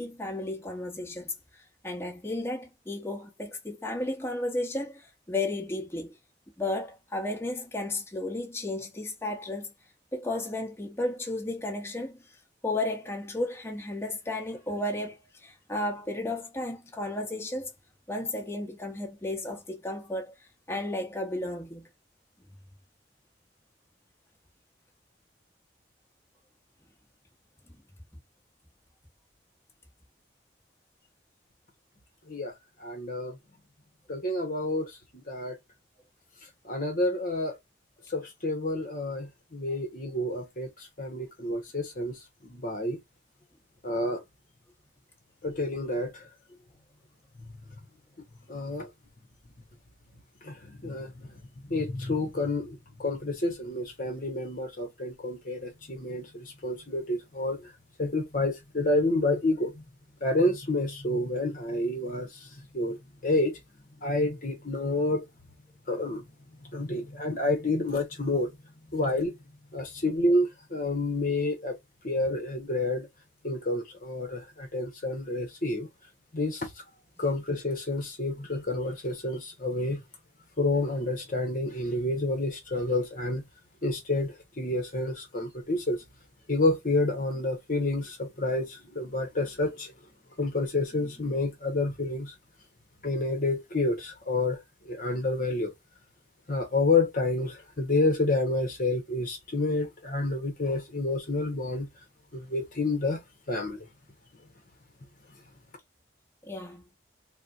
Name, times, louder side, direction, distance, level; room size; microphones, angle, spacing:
voice 1, 0.0-6.2 6.6-9.7 10.1-12.4 12.6-17.7 18.1-21.9 106.4-106.9, left 2 dB, 15° left, 1.2 m, -33 dB
voice 2, 32.8-33.4 34.1-35.6 36.4-37.6 38.1-43.0 43.8-44.2 45.4-46.3 47.4-47.8 48.5-48.9 50.4-57.6 58.0-59.8 60.2-63.0 63.2-63.6 64.0-65.3 65.9-66.2 66.6-68.5 68.9-69.4 69.7-71.8 72.0-73.1 73.4-75.9 76.3-76.8 77.2-80.0 80.6-83.4 83.8-86.0 86.5-89.9 90.4-92.3 93.0-95.7 96.5-101.9 102.3-103.9, left 2 dB, 45° left, 1.0 m, -29 dB
4.3 x 2.2 x 2.5 m
head